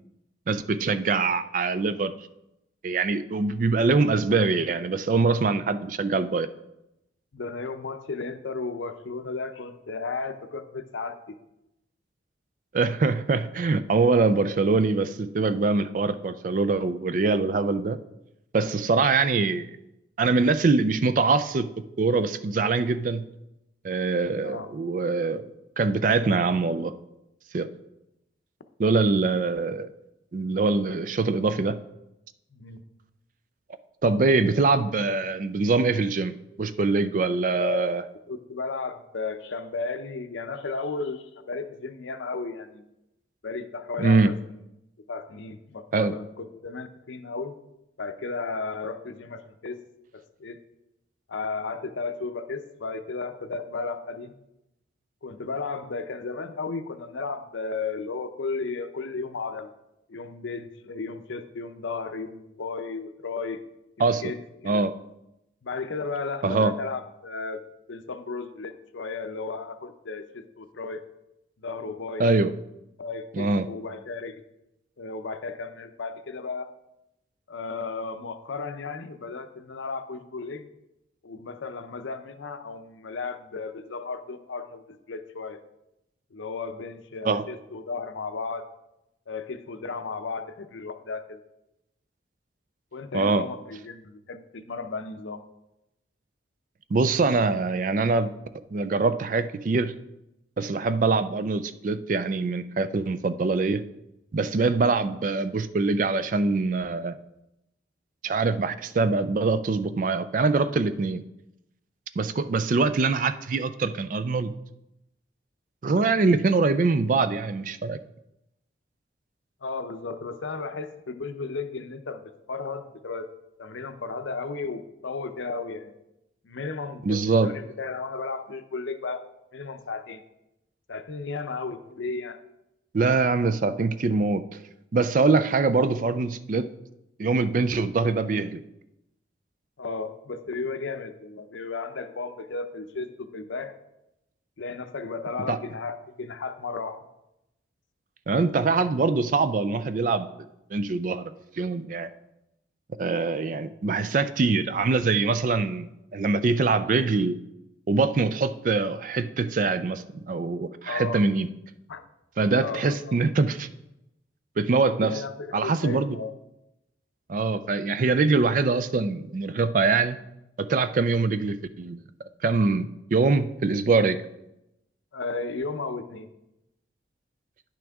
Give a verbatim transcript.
ناس بتشجع ليفر يعني، وبيبقى لهم اسباب يعني، بس اول مره اسمع ان حد بيشجع البايرن. ده انا يوم ماتش الانتر وبرشلونه ده كنت قاعد في قمه سعادتي. عموما انا برشلوني، بس سيبك بقى من حوار برشلونه والريال والهبل ده. بس بصراحه يعني انا من الناس اللي مش متعصب في الكوره، بس كنت زعلان جدا. آه، اه وكانت بتاعتنا يا عم والله. بس يلا. لولا ال- اللي هو الشوط الاضافي ده. مم. طب ايه بتلعب آه، بنظام ايه في الجيم؟ بوش بول ليج ولا؟ كنت بلعب، كان بقالي يعني انا في الاول كان بقالي في الجيم ياما قوي يعني، بقالي بتاع حوالي عشر امم سنين تسع سنين بتمرن. كنت زمان تخين قوي، بعد كده رحت الجيم عشان اخس، خسيت. آه، قعدت ثلاث شهور بخس، بعد كده بدأت بلعب حديد. كنت بلعب، كان زمان قوي كنا بنلعب آه، اللي هو كل كل يوم عضلة، يوم بيتش، يوم شيست، يوم ظهر، يوم باي وتراي، يوم حصل. كتف كده. اه. بعد كده بقى لا، بدأت اها. ألعب آه، بنظام بروز بليت شوية، اللي هو آخد شيست وتراي، ظهر وباي، ايوه. آه، كتف، اه. وبعد كده رجل، آه، وبعد كده أكمل. بعد كده بقى آه، مؤخرا يعني بدأت إن أنا ألعب بوش بول ليج، ومثلا لما أزهق منها أقوم لاعب بنظام أرنولد أرنولد سبليت شوية، اللي هو بنش آه، اه. شيست وظهر مع بعض، آه، كتف ودراع مع بعض، رجل لوحدها كده. وأنت إيه اه. نظامك في الجيم؟ بتحب تتمرن بأنهي نظام؟ بص انا يعني انا ب- جربت حاجات كتير، بس بحب العب ارنولد سبليت يعني من الحاجات المفضله ليا. بس بقيت بلعب بوش بول ليج علشان مش عارف، بحسها بقت بدات تظبط معايا اكتر يعني. انا جربت الاثنين، بس كو- بس الوقت اللي انا قعدت فيه اكتر كان ارنولد. هو يعني الاثنين قريبين من بعض يعني، مش فارقه. اه بالظبط، بس انا بحس في البوش بول ليج ان انت بتفرهد، بتبقى تمرينه مفرهده قوي وبتطول فيها قوي يعني. مينيمم بالظبط. التمرين بتاعي لو انا بلعب بوش بول ليج بقى مينيمم ساعتين. ساعتين ياما قوي ليه يعني؟ لا يا عم ساعتين كتير موت. بس اقول لك حاجه برضو، في ارنولد سبليت يوم البنج والظهر ده بيهلك. اه بس بيبقى جامد والله، بيبقى عندك بامب كده في الشيست وفي الباك، تلاقي نفسك بقى طالع لك جناحات جناحات مره واحده. يعني انت في حد برضه صعبه ان واحد يلعب بنج وظهر في يوم يعني. آه يعني بحسها كتير، عامله زي مثلا لما تيجي تلعب رجل وبطن وتحط حته ساعد مثلا او حته اه من ايدك، فده اه تحس ان بالظبط، انت بت... بتموت تلاقي نفسك نفسك على حسب هتتعب برضه. اه. اه ف... يعني هي الرجل الوحيده اصلا مرهقه يعني. فبتلعب كام يوم رجل في ال... كام يوم في الاسبوع رجل؟ آه، يوم او اتنين.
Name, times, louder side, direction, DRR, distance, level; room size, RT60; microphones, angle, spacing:
voice 1, 0.5-2.1 2.8-6.5 12.7-18.0 18.5-19.7 20.2-21.7 22.0-23.2 23.8-25.5 25.8-26.9 27.5-27.7 28.8-29.9 30.3-31.8 34.0-38.0 44.0-44.3 45.9-46.1 64.0-64.3 64.6-64.9 66.4-66.7 72.2-72.5 73.3-73.7 87.2-87.4 93.1-93.5 96.9-98.3 98.7-99.9 100.6-103.8 104.3-107.1 108.2-111.2 112.2-114.5 115.8-118.0 127.0-127.5 132.9-134.4 134.9-136.7 137.2-138.6 145.5-145.6 148.3-150.3 150.7-152.1 153.0-157.4 157.9-161.5 162.4-163.7 164.6-165.1 165.5-166.2 167.3-170.2 170.6-172.0 172.4-174.2, right 3 dB, 45° right, 13 dB, 0.3 m, -23 dB
voice 2, 7.3-11.1 24.4-24.7 32.5-32.8 37.6-38.0 38.3-42.8 43.4-44.3 45.1-47.5 48.0-49.8 50.1-50.6 51.3-54.3 55.2-59.7 60.1-63.6 64.0-64.4 64.6-64.8 65.6-67.6 67.9-71.0 71.6-72.2 73.0-74.4 75.0-76.7 77.5-80.7 81.2-85.6 86.3-88.6 89.3-91.4 92.9-95.4 119.6-123.3 123.6-125.9 126.4-129.2 129.5-130.2 130.9-132.4 139.8-143.1 143.3-143.7 144.6-147.0 153.6-153.7 160.8-161.2 161.9-162.0 162.6-163.2 165.0-166.3 175.1-176.3, left 4 dB, 80° left, 9 dB, 0.6 m, -34 dB
9.9 x 6.0 x 3.5 m, 0.88 s
head